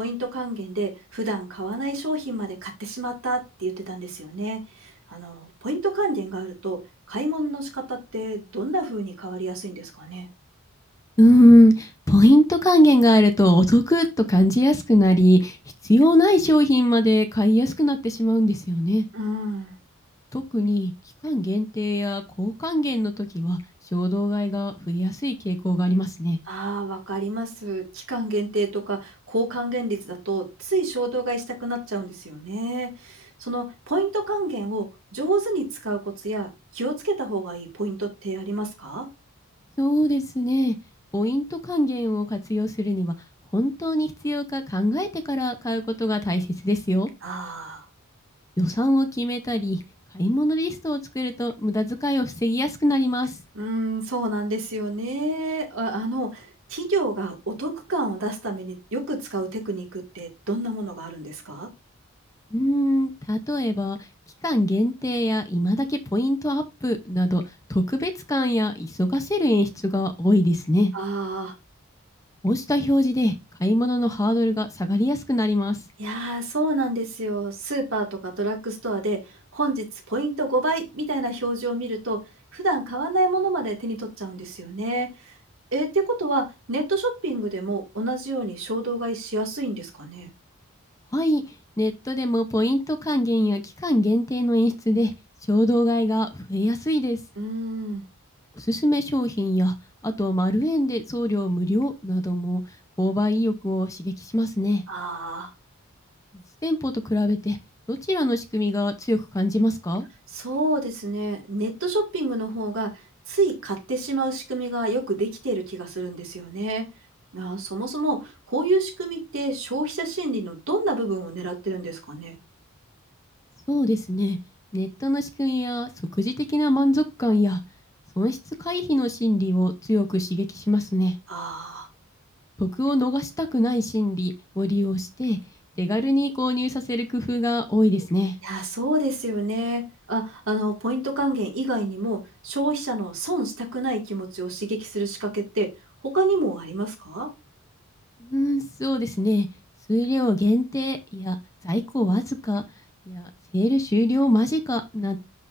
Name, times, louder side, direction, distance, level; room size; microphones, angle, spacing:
voice 1, 0.0-6.8 7.1-10.3 19.1-19.8 26.5-39.1 47.2-47.8 53.5-61.7 70.9-71.5 76.0-79.2 79.5-82.2 82.5-85.3 85.7-90.3 97.4-98.0 104.9-105.5 110.3-112.9 113.3-116.9 117.3-122.4 131.3-131.9 138.4-145.7 146.0-147.3, right 2 dB, 65° right, 2.2 m, -28 dB
voice 2, 11.2-15.6 15.8-19.1 20.3-20.9 21.2-23.6 23.9-26.4 39.8-40.8 41.1-43.1 43.5-47.1 48.6-49.8 50.1-53.4 62.5-64.0 64.4-67.4 67.7-70.9 72.4-73.3 73.6-75.8 91.1-91.4 91.8-95.1 95.5-97.2 98.6-99.7 100.0-102.6 103.0-104.8 106.6-107.6 107.9-110.0 123.7-124.4 124.7-125.9 126.2-127.6 128.2-131.1 132.6-135.4 135.8-138.3 148.2-149.5 149.9-151.4 151.6-152.6 153.1-155.2, left 1 dB, 15° left, 0.7 m, -22 dB
11.0 x 3.8 x 2.6 m
head